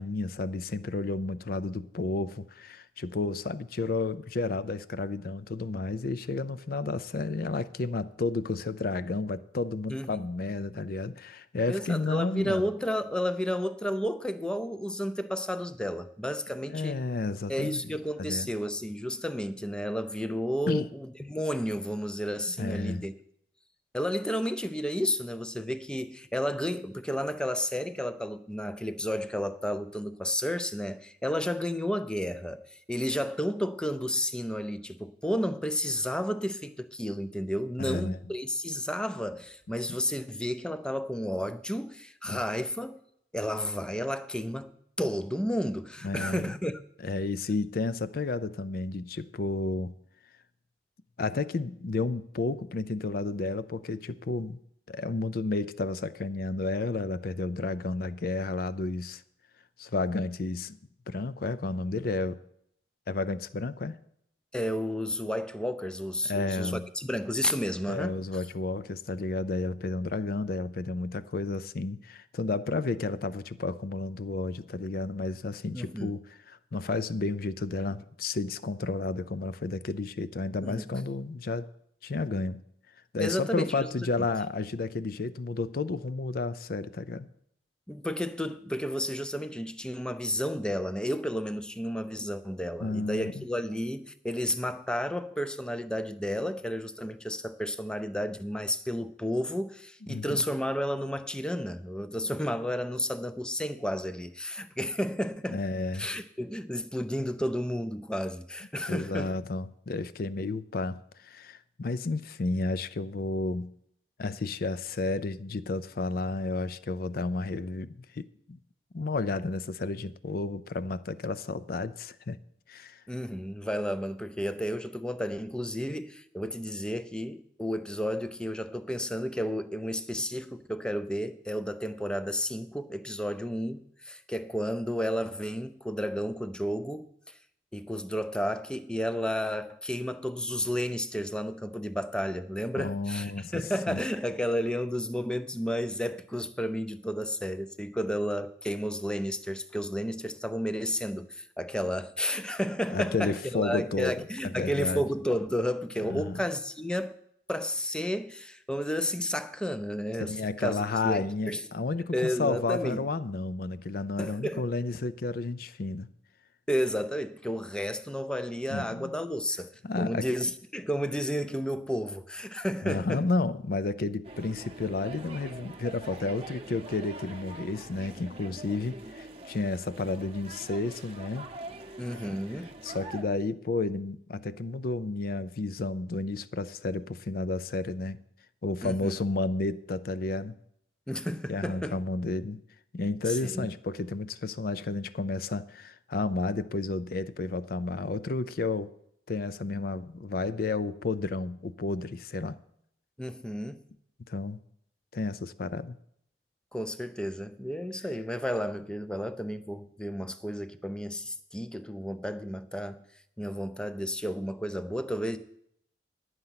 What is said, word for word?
linha, sabe? Sempre olhou muito o lado do povo, tipo, sabe? Tirou geral da escravidão e tudo mais. E aí chega no final da série, ela queima todo com seu dragão, vai todo mundo pra Uhum. merda, tá ligado? E aí eu fiquei, Exato, ela não, vira mano. outra, ela vira outra louca igual os antepassados dela. Basicamente É, é isso que exatamente, tá ligado? aconteceu, assim, justamente, né? Ela virou o demônio, vamos dizer assim, ali É, dentro. Ela literalmente vira isso, né? Você vê que ela ganha, porque lá naquela série que ela tá, lu- naquele episódio que ela tá lutando com a Cersei, né? Ela já ganhou a guerra. Eles já estão tocando o sino ali, tipo, pô, não precisava ter feito aquilo, entendeu? Não é, precisava. Mas você vê que ela tava com ódio, raiva, ela vai, ela queima todo mundo. é, é isso. E tem essa pegada também de tipo. Até que deu um pouco pra entender o lado dela, porque, tipo, é, o mundo meio que tava sacaneando ela, ela perdeu o dragão da guerra lá dos, dos vagantes branco, é? Qual é o nome dele? É, é vagantes branco, é? É os White Walkers, os, os, os É, vagantes brancos, isso mesmo, é, aham. os White Walkers, tá ligado? Aí ela perdeu um dragão, daí ela perdeu muita coisa assim. Então dá pra ver que ela tava, tipo, acumulando ódio, tá ligado? Mas assim, tipo, Uhum, não faz bem o jeito dela ser descontrolada como ela foi daquele jeito, ainda mais uhum. quando já tinha ganho. Daí só pelo Exatamente, fato de ela justamente. agir daquele jeito mudou todo o rumo da série, tá ligado? Porque, tu, porque você justamente, a gente tinha uma visão dela, né? Eu, pelo menos, tinha uma visão dela. E daí aquilo Hum, ali, eles mataram a personalidade dela, que era justamente essa personalidade mais pelo povo, e uhum. transformaram ela numa tirana. Transformaram ela no Saddam Hussein quase ali. É, Explodindo todo mundo quase. exato. Daí eu fiquei meio pá. Mas enfim, acho que eu vou assistir a série de tanto falar. Eu acho que eu vou dar uma, revi- uma olhada nessa série de novo para matar aquelas saudades. Uhum, vai lá, mano, porque até eu já tô com vontade. Inclusive, eu vou te dizer aqui, o episódio que eu já tô pensando que é o- é um específico que eu quero ver é o da temporada cinco, episódio um, que é quando ela vem com o dragão, com o Drogo e com os Dothraki e ela queima todos os Lannisters lá no campo de batalha, lembra? Nossa, sim. Aquela ali é um dos momentos mais épicos pra mim de toda a série, assim, quando ela queima os Lannisters, porque os Lannisters estavam merecendo aquela Aquele fogo Aquela, aquela- todo, é aquele fogo verdade. todo, né? Porque Ah, ocasião para ser, vamos dizer assim, sacana, né? sim, No caso aquela dos rainha. Lannisters. A única que salvava era o Exatamente. anão, mano. Aquele anão era o único Lannister que era gente fina. Exatamente, porque o resto não valia a água Não. da louça, Ah, como aque- diz, como dizia aqui o meu povo. Aham, não, mas aquele príncipe lá, ele deu uma reviravolta. É outro que eu queria que ele morresse, né? Que inclusive tinha essa parada de incesto, né? Uhum. Só que daí, pô, ele até que mudou minha visão do início pra série pro final da série, né? O famoso Uhum. Maneta, tá ligado? Que arranca a mão dele. E é interessante, Sim. porque tem muitos personagens que a gente começa a amar, depois odeia, depois volta a amar. Outro que eu tenho essa mesma vibe é o Podrão, o Podre, sei lá. Uhum. Então, tem essas paradas. Com certeza. E é isso aí. Mas vai lá, meu querido, vai lá. Também vou ver umas coisas aqui para mim assistir, que eu tô com vontade de matar minha vontade de assistir alguma coisa boa. Talvez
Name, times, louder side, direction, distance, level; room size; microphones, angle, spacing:
voice 1, 0.0-12.6 16.7-17.8 18.2-18.5 20.7-20.9 22.6-23.1 37.8-38.2 42.2-42.4 46.0-46.5 47.0-49.9 51.2-54.6 54.9-59.2 59.8-60.8 61.1-62.4 63.1-64.0 66.2-66.9 67.9-76.2 76.7-81.7 82.0-82.6 83.1-87.3 92.8-93.4 100.1-100.4 105.5-106.1 108.9-113.7 114.2-118.6 118.9-122.4 122.7-123.0 142.8-143.6 143.9-144.0 152.9-154.1 154.5-155.0 156.1-156.4 160.2-166.1 168.7-169.2 169.8-170.3 172.8-181.5 182.3-182.4 182.8-188.2 188.6-190.6 191.5-192.6 192.9-198.9 199.3-202.6 204.3-204.6 205.1-205.9, left 3 dB, 55° left, 0.5 m, -31 dB
voice 2, 9.9-10.2 11.7-17.0 17.5-23.1 23.9-43.0 43.3-46.8 64.5-68.2 75.7-76.2 80.6-80.9 83.2-83.9 84.2-84.3 87.9-105.6 105.9-109.3 123.1-137.1 137.7-157.1 157.5-161.7 162.1-163.1 164.2-164.6 166.7-169.7 170.0-173.3 182.0-182.7 188.8-189.2 191.1-192.0 193.3-193.7 203.2-203.9 206.7-213.0 213.4-215.4, equal, 5° left, 0.5 m, -32 dB
sound 1, 174.2-183.2, right 2 dB, 35° right, 0.8 m, -44 dB
10.5 x 8.0 x 5.8 m
head